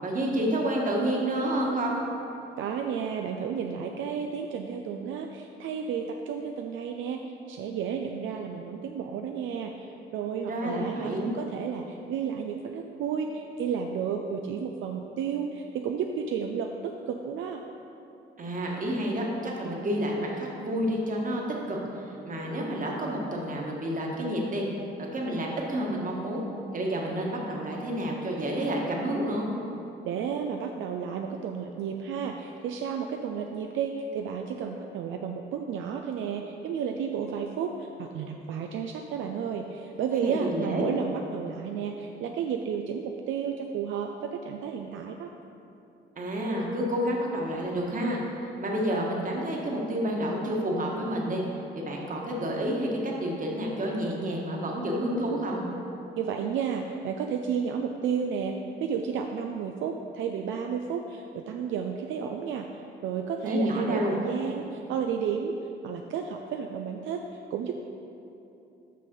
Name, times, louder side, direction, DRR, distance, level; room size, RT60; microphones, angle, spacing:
voice 1, 0.0-2.0 10.5-11.3 18.4-24.7 25.0-26.4 26.7-29.5 40.1-40.9 46.2-48.2 48.6-51.4 51.7-55.6 63.5-64.1, equal, 40° right, -1 dB, 1.5 m, -29 dB
voice 2, 2.6-7.2 7.5-17.6 30.0-45.3 56.2-62.7 63.0-65.6 65.8-67.2 67.5-67.8, right 7 dB, 75° right, 3 dB, 0.4 m, -32 dB
6.3 x 5.7 x 5.4 m, 2.9 s
cardioid pair, 90°, 20 cm